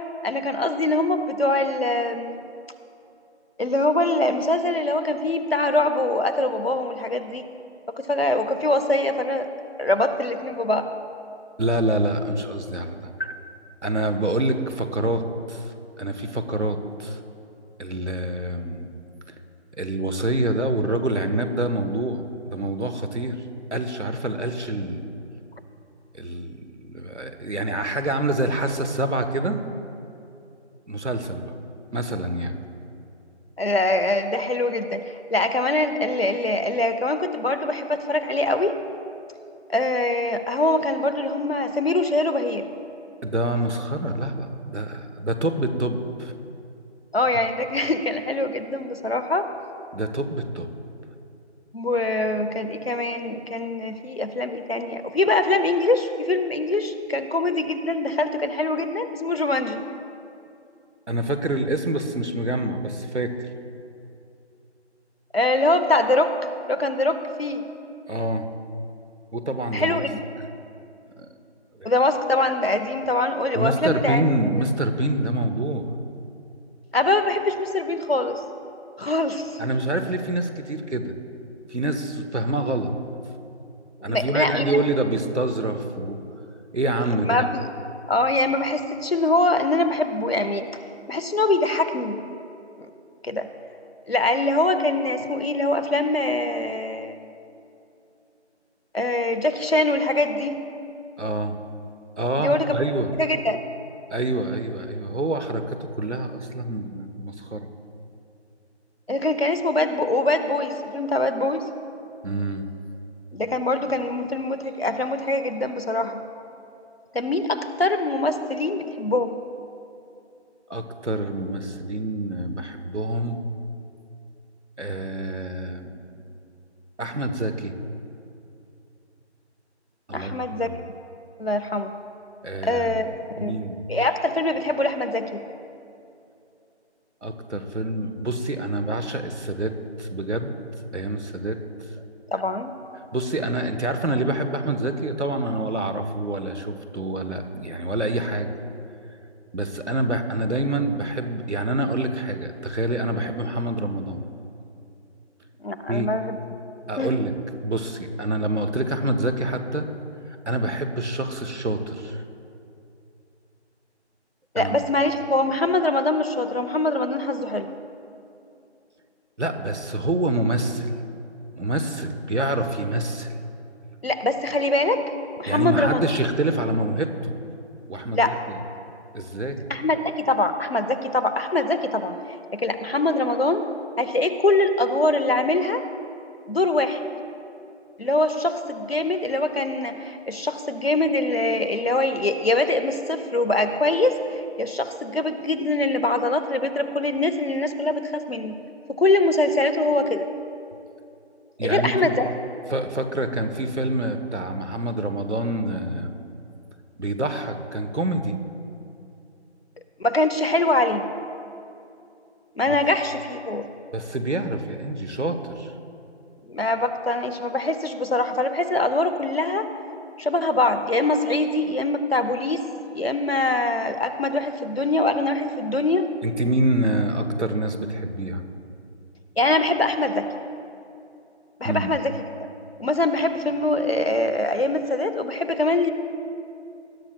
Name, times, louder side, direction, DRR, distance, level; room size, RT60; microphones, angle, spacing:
voice 1, 0.2-2.4 3.6-7.4 7.9-9.5 9.8-10.9 13.2-13.3 33.6-38.8 39.7-42.7 47.1-49.5 51.7-59.8 65.3-67.6 69.7-70.2 71.8-74.2 76.9-78.4 79.0-79.6 84.0-84.8 87.2-87.7 88.1-90.7 91.1-92.2 92.8-92.9 93.2-93.5 94.1-97.2 98.9-100.6 102.4-102.8 103.2-103.6 109.1-111.7 113.3-116.2 117.1-119.4 130.1-130.8 131.4-131.9 132.6-133.6 133.9-135.4 142.3-142.7 155.6-156.4 157.0-157.1 164.5-167.7 174.0-175.0 175.4-176.0 178.1-178.4 179.7-182.2 182.5-183.7 184.0-185.8 186.5-187.0 188.0-198.6 198.9-200.3 201.6-202.2 210.0-211.0 212.6-213.7 216.5-219.7 220.2-222.7 222.9-226.1 229.4-230.3 231.6-232.2 232.8-235.9, left 2 dB, 60° left, 9 dB, 0.8 m, -23 dB
voice 2, 11.6-13.0 13.8-17.2 17.8-18.9 19.3-19.4 19.8-23.4 23.7-25.1 26.1-29.6 30.9-31.5 31.9-32.6 43.2-46.3 49.9-50.7 61.1-63.5 68.1-68.5 69.3-70.0 71.2-71.3 71.8-71.9 73.5-75.9 79.6-81.1 81.7-82.9 84.0-86.2 86.7-87.5 101.2-101.6 102.2-103.1 104.1-107.7 112.2-112.6 120.7-123.4 124.8-126.2 127.0-127.7 130.1-130.3 130.6-130.8 132.4-133.1 133.3-133.9 137.2-140.5 140.9-141.9 143.1-148.5 149.5-154.2 155.9-156.1 156.9-157.3 157.6-159.9 160.5-162.2 164.6-164.8 169.4-170.9 171.6-173.4 175.4-177.4 177.9-178.4 179.1-179.7 201.6-202.1 202.7-206.2 207.0-208.4 212.7-212.8 213.9-215.7 226.2-228.4 231.6-231.9, right 1 dB, 80° right, 8 dB, 1.2 m, -26 dB
20.0 x 12.0 x 2.3 m, 2.7 s
figure-of-eight pair, 170°, 35 cm